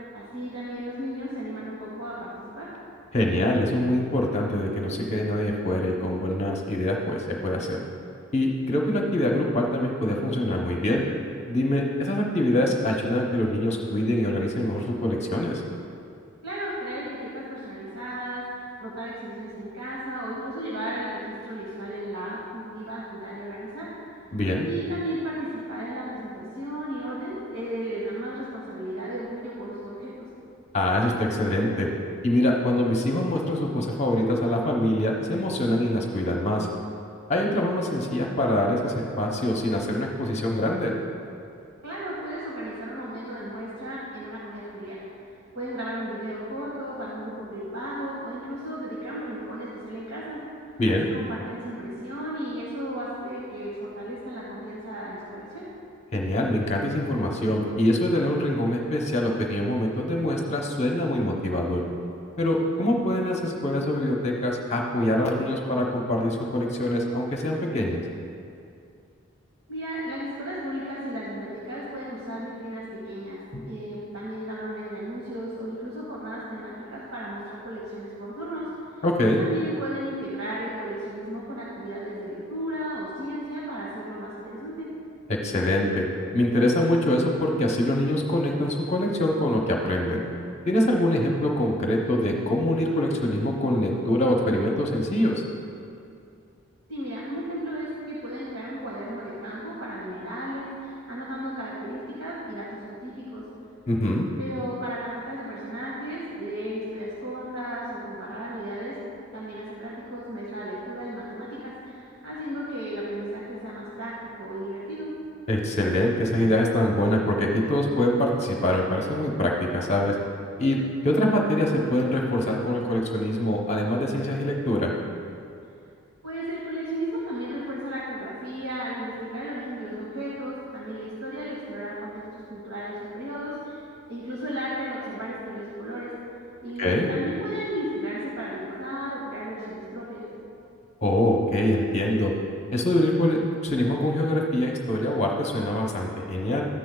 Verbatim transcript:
Así también los niños se animan un poco a participar. Genial, eso es muy importante de que no se quede nadie fuera y con buenas ideas pues se puede hacer. Y creo que una actividad grupal también puede funcionar muy bien. Dime, ¿esas actividades ayudan a que los niños cuiden y organicen mejor sus colecciones? Claro, crear etiquetas personalizadas, rotar exhibiciones en casa o incluso llevar el registro visual en la app motiva a cuidar y organizar. Bien. Y también participar en la presentación y orden eh, les da más responsabilidad y orgullo por sus objetos. Ah, eso está excelente. Y mira, cuando mis hijos muestran sus cosas favoritas a la familia, se emocionan y las cuidan más. ¿Hay otras formas sencillas para darles ese espacio sin hacer una exposición grande? Claro, puedes organizar un momento de muestra en una comida familiar. Pueden grabar un video corto para un grupo privado o incluso dedicar un rincón especial en casa. Así Bien. comparten sin presión y eso hace que fortalezca la confianza en su colección. Genial, me encanta esa información. Y eso de tener un rincón especial o pequeños momentos de muestra suena muy motivador. Pero, ¿cómo pueden las escuelas o bibliotecas apoyar a los niños para compartir sus colecciones, aunque sean pequeñas? Mira, las escuelas públicas y las bibliotecas pueden usar vitrinas pequeñas, eh, también tablones de anuncios o incluso jornadas temáticas para mostrar colecciones por turnos. Ok. Y también pueden integrar el coleccionismo con actividades de lectura o ciencia para hacerlo más interesante. Excelente. Me interesa mucho eso porque así los niños conectan su colección con lo que aprenden. ¿Tienes algún ejemplo concreto de cómo unir coleccionismo con lectura o experimentos sencillos? Sí, mira, un ejemplo es que pueden crear un cuaderno de campo para minerales, anotando características y datos científicos. Ujú. Pero para carpetas de personajes, leer historias cortas o comparar habilidades también hace prácticos mezcla lectura y matemáticas, haciendo que el aprendizaje sea más práctico y divertido. Excelente, esas ideas están buenas porque aquí todos pueden participar, me parece muy práctica, ¿sabes? ¿Y qué otras materias se pueden reforzar con el coleccionismo, además de ciencias y lectura? Pues el coleccionismo también refuerza la geografía al investigar el origen de los objetos, también la historia al explorar contextos culturales o periodos, e incluso el arte al observar estilos y colores. Y Ok. también pueden inspirarse para dibujar o crear versiones propias. Oh, ok, entiendo. Eso del coleccionismo con geografía, historia o arte suena bastante genial.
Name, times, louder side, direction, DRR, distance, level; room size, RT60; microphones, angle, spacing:
voice 1, 0.1-2.7 16.4-23.9 24.6-30.2 41.8-45.0 45.5-50.4 50.9-55.7 69.7-78.6 79.4-84.9 96.9-103.4 104.4-108.9 109.3-115.1 126.2-133.8 134.1-136.1 136.6-140.2, equal, 90° right, -7 dB, 1.9 m, -34 dB
voice 2, 3.1-7.8 8.3-11.0 11.5-15.6 24.3-24.7 30.7-31.9 32.2-36.7 37.3-40.9 50.8-51.1 56.1-61.8 62.4-68.0 79.0-79.4 85.3-86.1 86.3-90.2 90.7-95.4 103.9-104.3 115.5-120.2 120.6-120.8 121.0-124.9 136.8-137.1 141.0-142.3 142.7-146.6, left 1 dB, 30° left, 0 dB, 0.8 m, -24 dB
13.5 x 10.0 x 2.3 m, 2.5 s
head